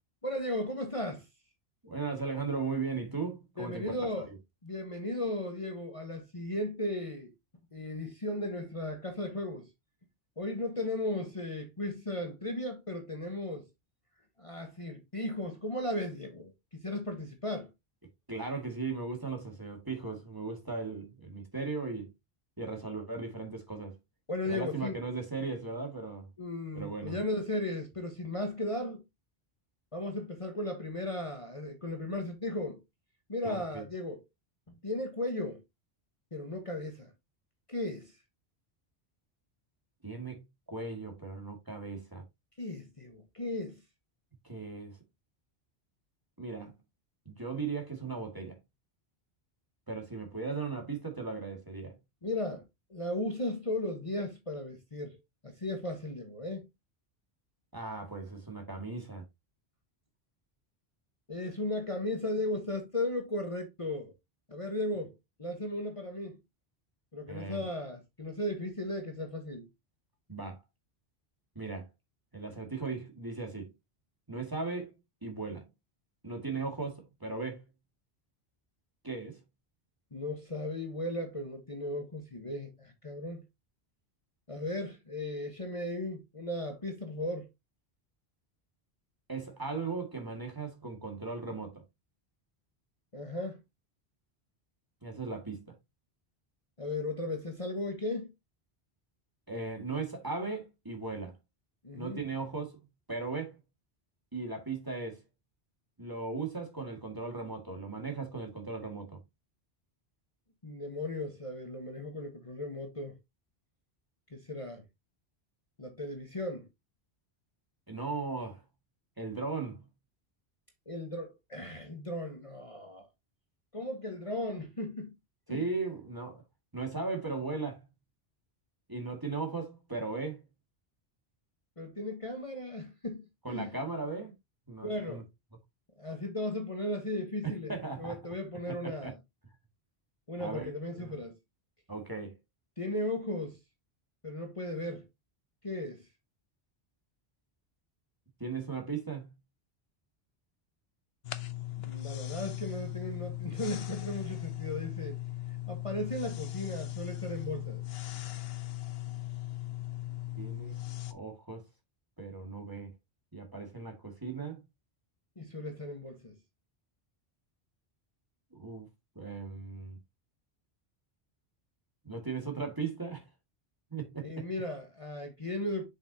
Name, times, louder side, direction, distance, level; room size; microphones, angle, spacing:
voice 1, 0.2-1.2 3.6-4.3 4.6-7.3 7.7-9.7 10.4-13.7 14.4-17.7 24.3-25.0 26.4-29.0 29.9-32.8 33.3-34.2 34.8-35.6 36.3-37.1 37.7-38.1 42.6-43.8 52.2-52.6 52.9-55.2 55.4-56.6 61.3-64.1 64.5-65.1 65.4-66.4 67.1-69.7 80.1-83.4 84.5-87.5 93.1-93.6 96.8-98.3 101.8-102.2 110.6-113.1 114.3-114.8 115.8-116.6 120.9-123.1 123.7-125.1 125.5-125.7 131.8-133.7 134.8-135.3 136.0-139.1 140.3-141.3 142.8-143.6 144.2-145.0 145.6-146.1 151.8-155.2 155.7-157.8 165.4-166.3 174.2-175.9, left 1 dB, 30° left, 1.3 m, -36 dB
voice 2, 1.8-4.0 4.3-4.4 18.3-22.1 22.6-24.0 24.4-26.2 26.7-27.2 33.4-33.8 40.0-40.4 40.7-42.2 44.4-45.0 46.4-46.7 47.3-48.6 49.9-52.0 57.7-59.2 67.3-67.7 70.3-70.6 71.6-71.9 72.3-73.7 74.3-74.9 75.2-75.6 76.2-77.6 79.0-79.4 89.3-91.8 95.0-95.6 99.5-101.4 101.9-102.8 103.1-103.6 104.3-105.2 106.0-109.2 117.9-118.6 119.2-119.8 125.5-126.4 126.7-127.8 128.9-130.4 133.4-134.3 134.7-135.2 137.4-138.2 138.7-139.1 140.4-141.1 141.9-142.3 148.4-149.3 160.4-160.7 161.1-161.7 162.2-162.9 163.3-164.6 168.5-168.9 169.2-170.0 172.0-173.3 173.9-174.4, right 4 dB, 20° right, 2.0 m, -37 dB
sound 1, 151.2-161.1, left 16 dB, 75° left, 0.9 m, -38 dB
7.1 x 5.7 x 2.8 m
omnidirectional pair, 1.1 m